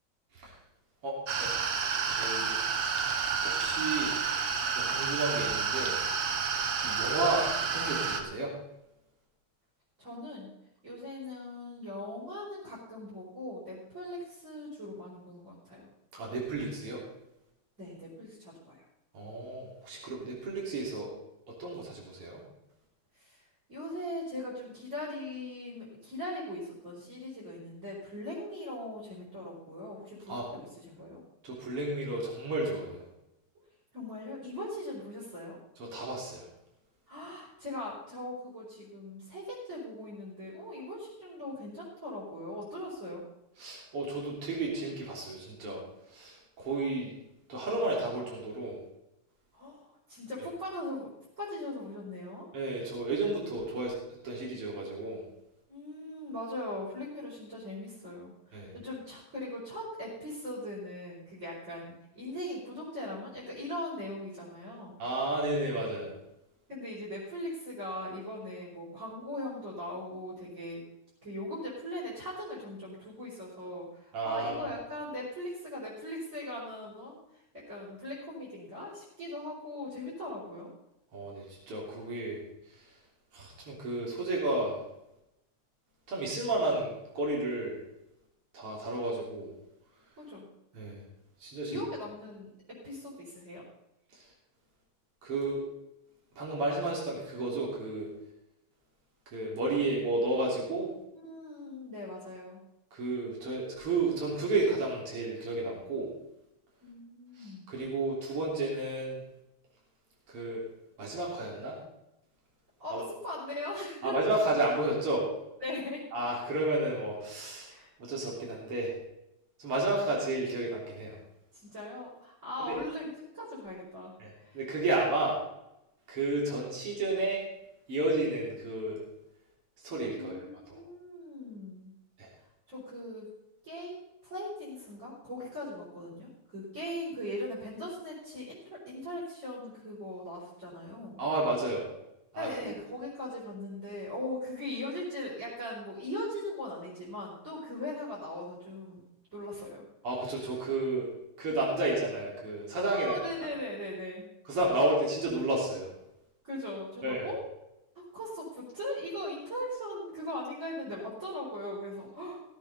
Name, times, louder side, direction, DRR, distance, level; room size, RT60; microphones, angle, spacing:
voice 1, 1.0-2.6 2.9-3.1 3.4-4.1 4.7-5.9 6.8-7.4 7.7-8.5 16.1-17.0 19.1-21.1 21.6-22.4 30.3-30.5 31.4-33.0 35.8-36.4 43.6-45.8 46.1-47.1 47.5-48.8 52.5-53.9 54.2-55.2 58.5-58.7 65.0-66.1 74.1-74.7 81.1-82.4 82.7-82.8 83.3-84.8 86.1-87.8 88.5-89.5 90.7-91.0 91.4-91.8 94.1-94.2 95.2-95.6 96.4-98.1 99.3-100.9 102.9-106.1 107.4-109.2 110.3-110.6 111.0-111.8 112.9-113.0 114.0-115.2 116.1-117.7 118.0-118.9 119.6-121.2 122.6-122.8 124.2-124.3 124.5-125.4 126.1-127.4 127.9-129.0 129.8-130.4 130.7-130.8 132.2-132.3 141.2-141.9 142.3-142.7 150.0-151.1 151.4-153.2 154.5-155.9 157.0-157.3, right 2 dB, 50° right, -4 dB, 4.3 m, -32 dB
sound 1, 1.3-8.2, right 6 dB, 70° right, 2.4 m, -30 dB
voice 2, 10.0-10.5 10.8-15.9 17.8-18.8 23.1-31.2 33.9-35.6 37.1-43.2 49.5-51.1 51.4-52.5 55.7-65.0 66.7-70.8 71.2-80.7 90.2-90.5 91.6-93.6 101.1-102.6 106.8-107.7 112.8-114.2 115.6-116.1 117.7-117.9 120.0-120.1 121.5-124.6 130.1-131.9 132.7-133.3 133.6-141.2 142.4-149.0 149.3-149.9 152.9-154.3 156.4-157.5 157.9-162.4, left 1 dB, 25° right, -7 dB, 5.2 m, -40 dB
17.5 x 8.3 x 5.6 m, 0.86 s
omnidirectional pair, 3.3 m